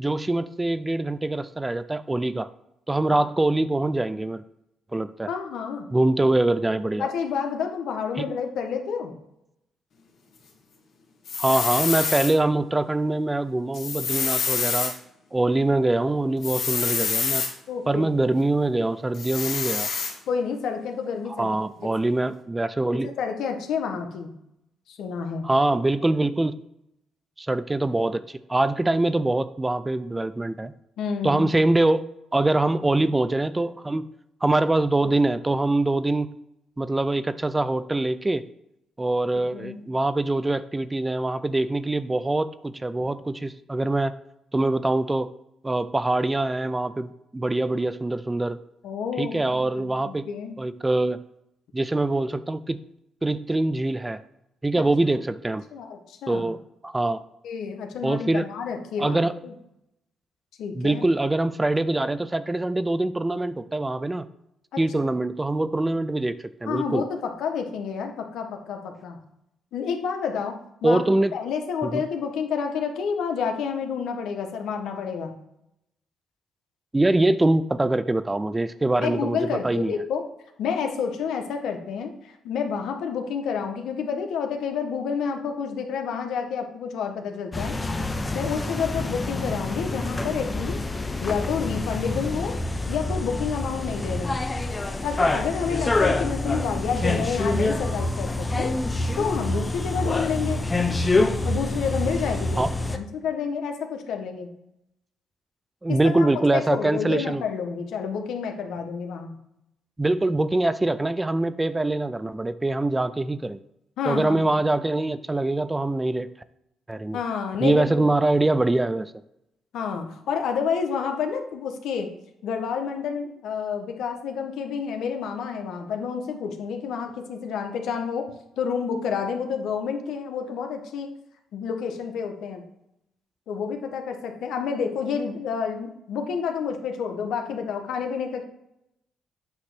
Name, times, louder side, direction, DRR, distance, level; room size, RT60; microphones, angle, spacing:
voice 1, 0.0-2.5 2.9-4.4 4.9-5.3 5.9-7.1 8.2-8.3 11.4-14.9 15.3-17.5 17.9-19.9 21.4-23.1 25.4-26.5 27.4-30.7 31.2-32.0 32.3-34.1 34.4-36.3 36.8-38.4 39.0-44.1 44.5-45.3 45.6-48.6 49.2-50.3 50.6-51.2 51.7-52.8 53.2-54.2 54.6-55.6 56.3-57.2 58.0-58.5 59.0-59.3 60.7-64.3 64.8-67.0 70.8-71.3 71.8-72.0 76.9-80.0 102.6-102.7 105.8-107.4 110.0-113.6 114.1-116.3 116.9-117.2 117.6-119.1, right 2 dB, 15° right, 14 dB, 0.4 m, -24 dB
voice 2, 5.3-5.9 7.0-9.1 17.7-18.1 20.3-21.6 23.2-24.3 24.9-25.5 31.0-31.6 39.5-39.8 48.8-50.6 55.7-56.4 57.4-59.5 60.6-61.0 64.7-64.8 66.7-69.2 69.7-70.6 70.8-71.0 71.3-75.3 79.0-80.2 80.6-87.7 88.3-90.8 91.2-92.6 92.9-94.4 95.0-98.7 99.2-100.6 101.4-104.5 105.9-109.4 114.0-114.7 117.1-118.1 119.7-122.1 122.4-128.2 128.6-131.1 131.5-132.6 133.5-138.4, left 6 dB, 80° left, 4 dB, 1.1 m, -29 dB
sound 1, 11.3-12.3 13.7-14.9 16.4-17.5 19.2-20.1, left 5 dB, 60° left, 2.0 m, -26 dB
sound 2, 87.5-103.0, left 2 dB, 20° left, 0.7 m, -26 dB
8.7 x 3.1 x 6.1 m, 0.82 s
cardioid pair, 90°, 0 cm